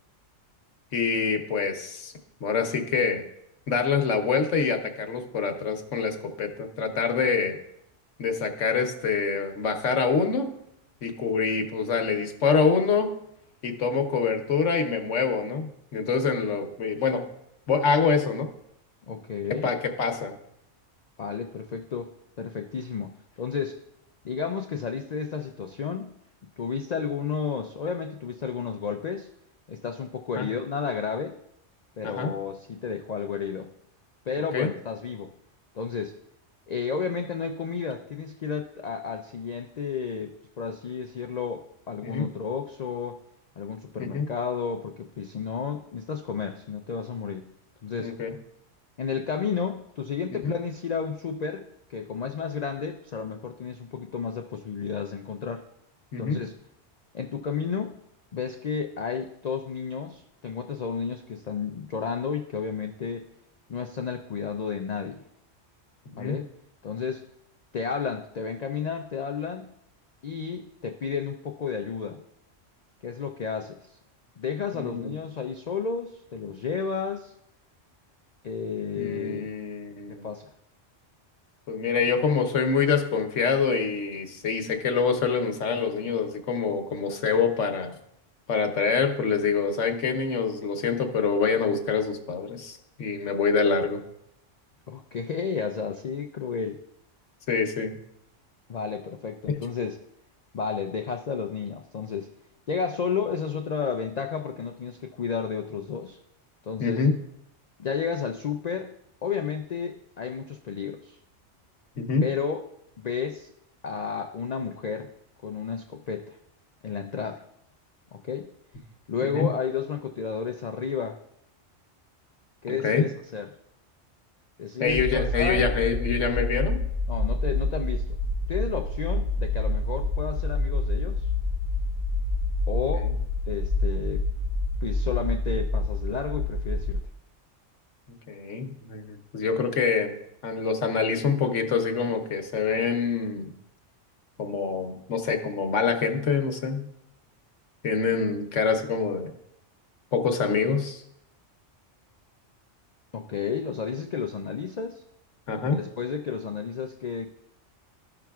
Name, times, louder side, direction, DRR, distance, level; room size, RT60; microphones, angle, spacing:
voice 1, 0.9-2.1 2.4-3.2 3.7-7.6 8.2-10.5 11.0-13.1 13.6-17.2 17.7-18.5 19.6-20.3 30.4-30.5 32.0-32.3 34.5-34.7 42.0-42.3 44.0-44.2 48.0-48.3 50.3-50.5 56.1-56.4 66.1-66.4 74.7-75.1 79.0-80.3 81.7-88.0 88.5-94.0 97.5-98.0 99.5-99.6 106.8-107.2 112.0-112.3 119.3-119.5 122.7-123.1 124.8-126.8 132.9-133.1 138.3-140.2 140.4-143.5 144.4-146.9 147.8-149.4 150.1-151.0 155.5-155.8, left 5 dB, 80° left, 5 dB, 1.2 m, -26 dB
voice 2, 19.1-19.7 21.2-22.1 22.4-23.8 24.2-26.1 26.6-29.3 29.7-31.4 32.0-33.7 34.3-35.3 35.7-36.2 36.7-43.2 43.6-47.5 47.8-48.1 49.0-55.6 56.2-56.6 57.1-58.0 58.3-63.3 63.7-65.2 66.1-66.5 66.8-67.2 67.7-69.7 70.2-72.2 73.0-73.9 74.4-77.3 78.4-79.5 80.1-80.5 94.9-96.8 98.7-100.0 100.5-102.3 102.7-106.2 106.6-107.1 107.8-108.9 109.2-111.2 112.2-112.6 113.0-113.5 113.8-115.1 115.4-116.3 116.8-117.4 118.1-118.5 119.1-121.2 122.6-123.5 124.6-125.7 127.1-128.2 128.5-131.3 132.7-133.1 133.5-134.3 134.8-137.0 153.1-155.0 155.7-157.3, left 6 dB, 65° left, 4 dB, 0.4 m, -32 dB
sound 1, 124.9-136.9, left 2 dB, 20° right, 2.0 m, -27 dB
13.5 x 5.9 x 2.3 m, 0.77 s
omnidirectional pair, 1.3 m